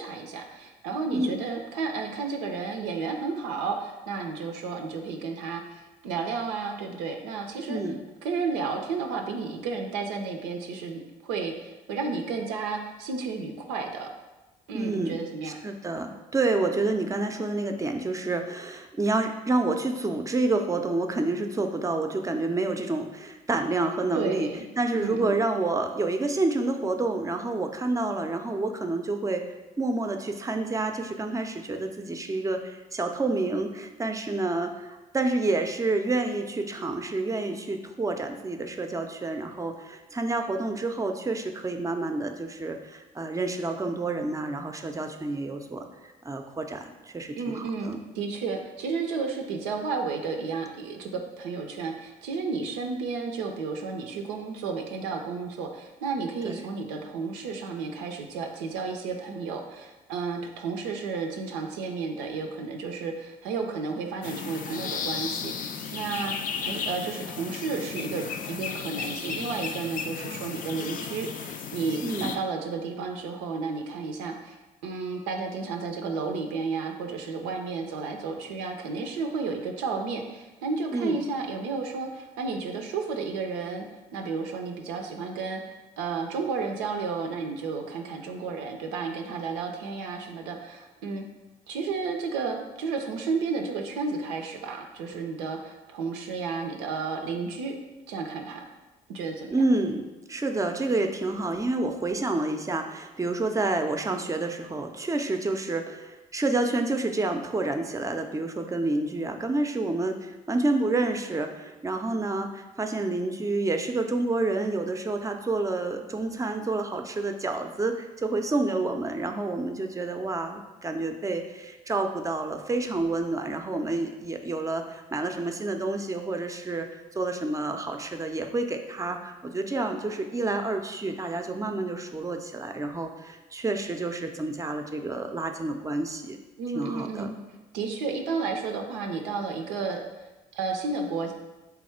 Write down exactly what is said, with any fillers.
谈一下。然后你觉嗯。得看呃看这个人演员很好，那你就说你就可以跟他聊聊啊，对不对？那其实嗯。跟人聊天的话，比你一个人待在那边，其实会会让你更加心情愉快的。嗯，你觉得嗯，怎么样？是的，对，我觉得你刚才说的那个点就是，你要让我去组织一个活动，我肯定是做不到，我就感觉没有这种胆量和能力。对，但是如果嗯。让我有一个现成的活动，然后我看到了，然后我可能就会默默地去参加，就是刚开始觉得自己是一个小透明，但是呢但是也是愿意去尝试，愿意去拓展自己的社交圈，然后参加活动之后，确实可以慢慢地就是，呃，认识到更多人呐，然后社交圈也有所，呃，扩展，确实挺好的。嗯嗯，的确，其实这个是比较外围的一样一这个朋友圈。其实你身边就比如说你去工作，每天都要工作，那你可以从对。你的同事上面开始交结交一些朋友。嗯，同事是经常见面的，也有可能就是很有可能会发展成为朋友的关系。那朋呃，就是同事是一个一个可能性，另外一个呢，就是说你的邻居，你搬嗯。到了这个地方之后，那你看一下，嗯，大家经常在这个楼里边呀，或者是外面走来走去呀，肯定是会有一个照面。那你就看一嗯。下有没有说让你觉得舒服的一个人，那比如说你比较喜欢跟，呃，中国人交流，那你就看看中国人，对吧？你跟他聊聊天呀什么的。嗯，其实这个就是从身边的这个圈子开始吧，就是你的同事呀，你的邻居，这样看看，你觉得怎么样？嗯，是的，这个也挺好。因为我回想了一下，比如说在我上学的时候，确实就是社交圈就是这样拓展起来的。比如说跟邻居啊，刚开始我们完全不认识，然后呢，发现邻居也是个中国人，有的时候他做了中餐，做了好吃的饺子就会送给我们，然后我们就觉得，哇，感觉被照顾到了，非常温暖。然后我们也有了买了什么新的东西，或者是做了什么好吃的，也会给他。我觉得这样就是一来二去，大家就慢慢就熟络起来，然后确实就是增加了这个拉近了关系，嗯挺好的。嗯嗯，的确，一般来说的话，你到了一个，呃，新的国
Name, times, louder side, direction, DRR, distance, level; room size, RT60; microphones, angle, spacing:
voice 1, 0.0-7.8 8.2-14.1 14.7-15.6 24.1-24.7 24.9-25.4 47.4-66.4 66.6-83.9 84.1-91.3 91.7-97.7 98.1-98.7 99.1-99.6 136.6-137.3 137.7-141.3, right 4 dB, 85° right, 3 dB, 0.4 m, -32 dB
voice 2, 14.7-24.5 24.8-29.5 29.8-48.0 56.4-56.6 72.0-72.4 80.9-81.2 99.5-100.0 100.3-136.4 136.7-137.4, right 2 dB, 15° right, 5 dB, 0.5 m, -29 dB
sound 1, 64.2-72.4, left 6 dB, 50° left, 0.4 m, -34 dB
3.6 x 2.3 x 4.3 m, 1.1 s
hypercardioid pair, 50°, 18 cm